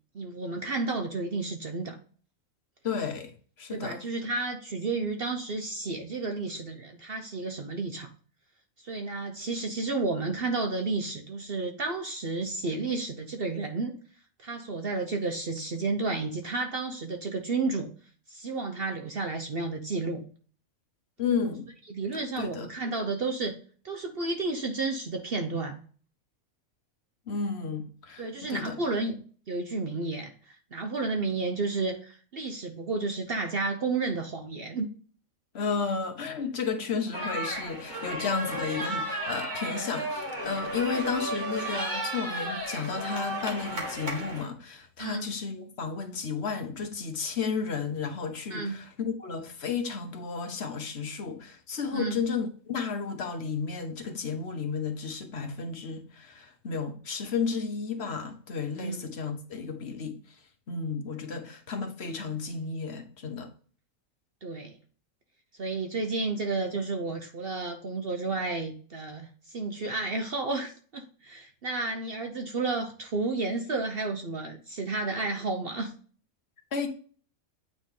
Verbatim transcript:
你我们看到的就一定是真的。对，是对吧？就的，是它取决于当时写这个历史的人，他是一个什么立场。所以呢，其实其实我们看到的历史都是当时写历史的这个人，他所在的这个时时间段，以及他当时的这个君主希望他留下来什么样的记录。嗯，理论上我们对的，看到的都是都是不一定是真实的片段。嗯，对，就是对的，拿破仑有一句名言，拿破仑的名言就是历史不过就是大家公认的谎言。呃，这个确实会是有这样子的一个呃偏向，呃，因为当时那个崔永元讲到他办那个节目嘛，他其嗯实有访问几万，就几千人，然后去嗯录了非常多小时数，最后真嗯，正纳入到里面这个节目里面的只是百分之没有十分之一吧，对，类似嗯。这样子的一个比例，嗯，我觉得他们非常敬业，真的。对，所以最近这个就是我除了工作之外的兴趣爱好。那你儿子除了涂颜色，还有什么其他的爱好吗？哎。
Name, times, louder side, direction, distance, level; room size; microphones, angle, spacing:
voice 1, 0.1-2.0 3.7-8.1 8.8-13.9 14.4-17.9 18.3-20.2 21.9-23.5 23.8-25.8 28.2-34.9 45.0-45.3 48.5-48.8 51.9-52.2 58.8-59.0 64.4-64.8 65.6-75.9, right 3 dB, 50° right, 0.9 m, -31 dB
voice 2, 2.8-3.3 3.6-4.0 21.2-21.7 22.4-22.7 27.3-28.7 35.5-60.2 60.7-63.5 76.7-76.9, left 5 dB, 50° left, 1.3 m, -33 dB
sound 1, 37.1-44.4, right 1 dB, 35° right, 1.7 m, -33 dB
8.9 x 4.5 x 3.8 m
omnidirectional pair, 1.4 m